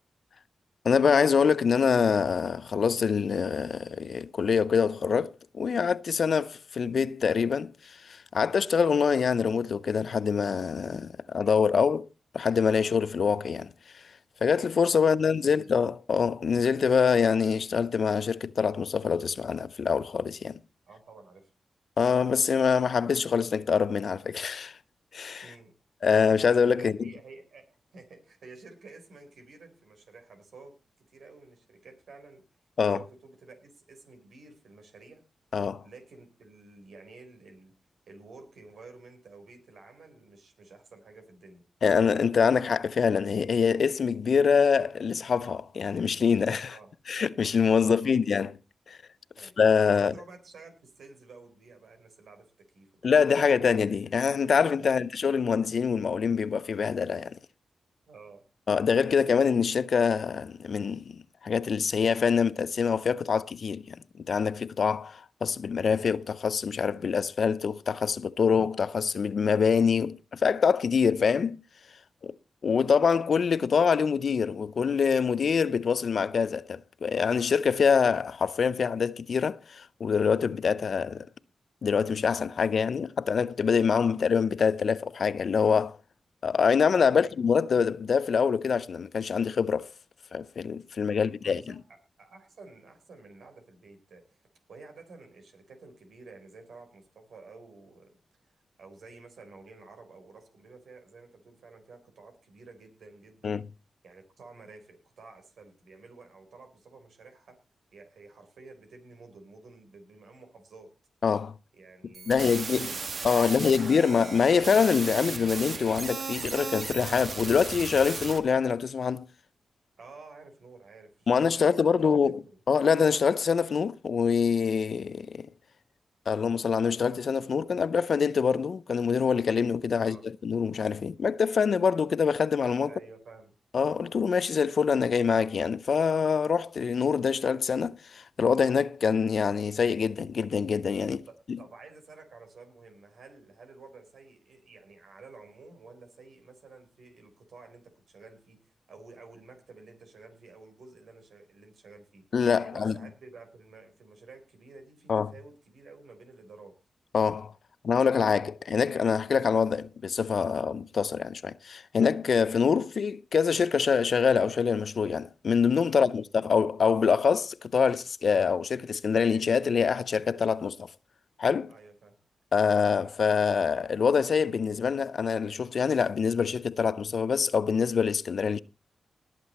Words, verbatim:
انا بقى عايز اقولك ان انا خلصت ال- الكليه وكده واتخرجت وقعدت سنه في البيت تقريبا. قعدت اشتغل اونلاين يعني ريموتلي وكده لحد ما ادور او لحد ما الاقي شغل في الواقع يعني. فجات لي فرصه بقى ان انا نزلت اه اه نزلت بقى يعني اشتغلت مع شركه طلعت مصطفى لو تسمع عنها في الاول خالص يعني. اه طبعا عارف. اه بس ما ما حبيتش خالص انك تقرب منها على فكره. مم. آه مش عايز اقول لك هي إن- هي هي شركة اسما كبيرا في مشاريعها، بس هو كتير قوي من الشركات فعلا زي ما اه انت بتقول بتبقى اس اسم كبير في المشاريع، اه لكن في ال يعني ايه الورك انفايرمنت او بيئة العمل مش مش احسن حاجة في الدنيا. يعني أنا انت عندك حق فعلا، هي هي اسم كبيره لاصحابها يعني مش لينا. اه مش للموظفين بالظبط. يعني. ف اه لما تروح بقى تشتغل في السيلز بقى وتبيع بقى الناس اللي قاعدة في التكييف لا، وبتاع. دي حاجة تانية دي يعني. انت عارف، انت انت شغل المهندسين والمقاولين بيبقى فيه بهدلة يعني. اه اه ده غير كده كمان ان الشركة من الحاجات السيئة فيها انها متقسمة وفيها قطاعات كتير يعني. انت عندك في قطاع خاص بالمرافق وقطاع خاص مش عارف بالاسفلت وقطاع خاص بالطرق وقطاع خاص بالمباني، فيها قطاعات كتير فاهم. وطبعا كل قطاع له مدير وكل مدير بيتواصل مع كذا. طب يعني الشركة فيها حرفيا فيها أعداد كتيرة والرواتب بتاعتها دلوقتي مش أحسن حاجة يعني. حتى أنا كنت بادئ معاهم تقريبا بتلات آلاف أو حاجة اللي هو أي نعم. أنا قبلت المرتب ده في الأول وكده عشان ما كانش عندي خبرة في في في المجال بتاعي بس يعني. احسن احسن من القعده في البيت. وهي عاده الشركات الكبيره يعني زي طلعت مصطفى او او زي مثلا مولين العرب او اوراسكوم بيبقى فيها زي ما انت بتقول فعلا فيها قطاعات كبيره جدا جدا. مم. يعني قطاع مرافق، قطاع اسفلت بيعملوا، او طلعت مصطفى مشاريعها هي هي حرفيا بتبني مدن مدن ب- بمقام محافظات. اه يعني لا هي مش كبير. مش اه لا هي كبير، ما, ما هي فعلا اللي عملت بمدينتي وعندك فيه غيرها كان في الرحاب ودلوقتي شغالين في نور يعني لو تسمع عنه. اه عارف نور، عارف ما انا اشتغلت اشتغلت برضو. فيها برضه. اه لا ده انا اشتغلت سنه في نور و اللهم صل على النبي. اشتغلت سنه في نور، كان قبلها في مدينتي برضو. كان المدير هو اللي كلمني وكده عايز اه يبدأ في نور ومش عارف ايه، مكتب فني برضو كده بخدم على الموقع. ايوه فاهم. اه قلت له ماشي زي الفل انا جاي معاك يعني. فرحت نور ده اشتغلت سنه. الوضع هناك كان يعني سيء جدا جدا جدا يعني. ط- طب عايز اسالك على سؤال مهم، هل هل الوضع سيء يعني على العموم ولا سيء مثلا في القطاع اللي انت كنت شغال فيه، او او المكتب اللي انت شغال فيه، او الجزء اللي انا شغال اللي انت شغال فيه؟ لا لان ساعات بيبقى في الم... في المشاريع الكبيره دي في اه تفاوت كبير قوي ما بين الادارات. اه انا هقول لك على حاجه هناك. انا هحكي لك على الوضع بصفه مختصره يعني شويه. هناك في نور في كذا شركه شا- شغاله او شايله المشروع يعني، من ضمنهم طلعت مصطفى او او بالاخص قطاع الاس- او شركه اسكندريه للانشاءات اللي هي احد شركات طلعت مصطفى. حلو. ايوه فاهم. آه فالوضع سيء بالنسبه لنا، انا اللي شفته يعني. لا بالنسبه لشركه طلعت مصطفى بس او بالنسبه لاسكندريه.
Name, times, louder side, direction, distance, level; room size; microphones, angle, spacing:
voice 1, 0.8-12.1 12.3-13.7 14.4-20.6 22.0-24.8 25.1-25.5 26.0-27.1 32.8-33.0 35.5-35.8 41.8-46.8 47.1-48.5 48.9-49.0 49.6-50.1 53.0-57.4 58.7-71.6 72.2-72.3 72.6-81.3 81.8-86.0 86.4-89.9 90.3-91.6 103.4-103.6 111.2-111.5 112.3-112.9 113.2-119.3 121.3-125.5 126.3-132.9 133.7-141.6 152.3-153.0 155.1-155.3 157.1-157.5 157.8-170.9 171.4-171.7 172.5-178.6, left 6 dB, 65° left, 0.6 m, -25 dB
voice 2, 15.2-15.6 20.9-21.5 25.4-25.7 26.8-27.6 27.9-30.8 31.1-32.4 32.8-35.2 35.8-37.7 38.1-41.6 46.7-46.9 47.9-48.1 49.4-49.6 49.9-53.1 58.1-58.5 84.1-84.2 87.2-87.4 91.1-98.1 98.8-103.6 104.0-107.6 107.9-110.9 111.7-114.3 120.0-122.6 130.0-130.2 132.8-133.5 141.2-156.7 165.9-166.1 171.7-172.2, right 3 dB, 75° right, 4.0 m, -51 dB
sound 1, 112.1-118.4, right 4 dB, 60° right, 1.7 m, -36 dB
20.0 x 7.7 x 4.2 m
cardioid pair, 55°, 0 cm